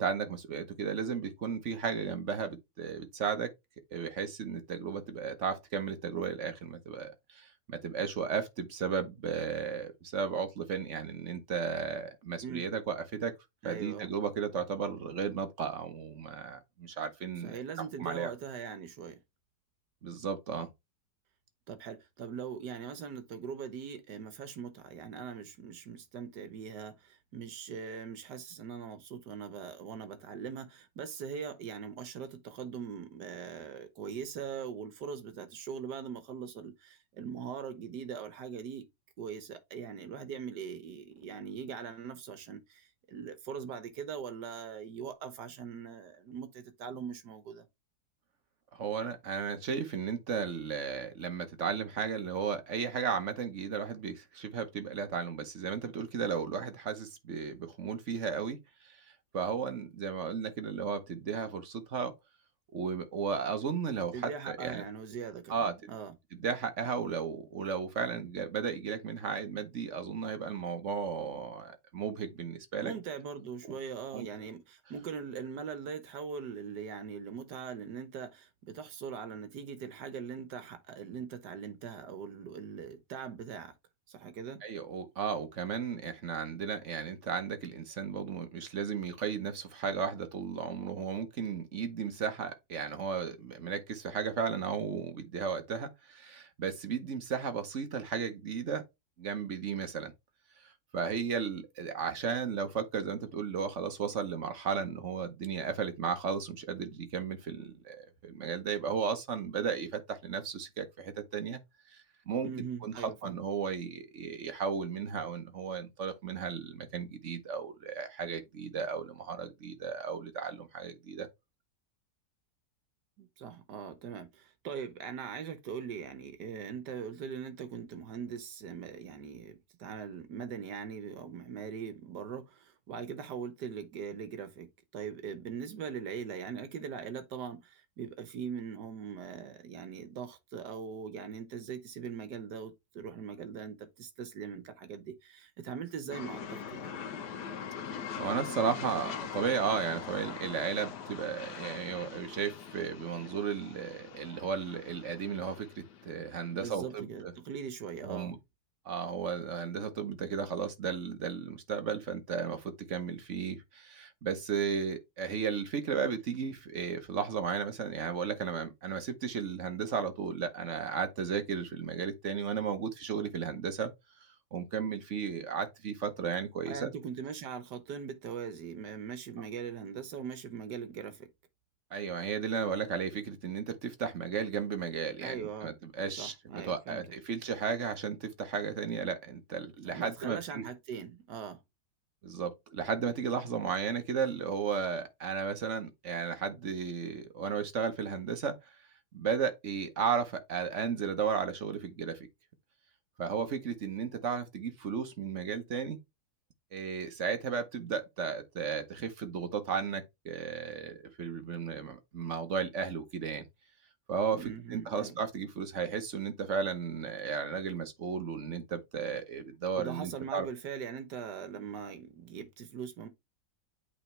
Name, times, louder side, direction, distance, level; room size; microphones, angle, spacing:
voice 1, 0.0-3.5 3.9-13.3 13.6-17.6 18.0-18.3 20.0-20.7 48.7-59.0 59.3-62.1 62.7-64.8 65.5-65.7 66.4-72.9 74.1-74.3 84.6-98.8 99.2-100.1 100.6-111.6 111.9-112.5 112.8-121.3 148.2-157.3 158.0-158.4 158.8-173.9 174.5-176.9 181.9-190.6 192.2-198.5 199.1-202.3 203.2-206.0 206.7-213.5 214.1-220.5, right 6 dB, 50° right, 1.2 m, -34 dB
voice 2, 13.6-14.1 17.4-19.2 21.7-38.9 39.2-47.7 64.1-66.1 72.8-83.7 84.1-84.6 112.4-113.4 123.2-146.9 156.5-158.3 176.7-181.3 185.2-185.7 186.2-187.0 189.8-191.6 214.3-215.2 219.8-223.1, right 7 dB, 75° right, 1.6 m, -41 dB
sound 1, 146.1-156.7, left 7 dB, 75° left, 1.4 m, -43 dB
8.3 x 3.6 x 3.2 m
omnidirectional pair, 1.8 m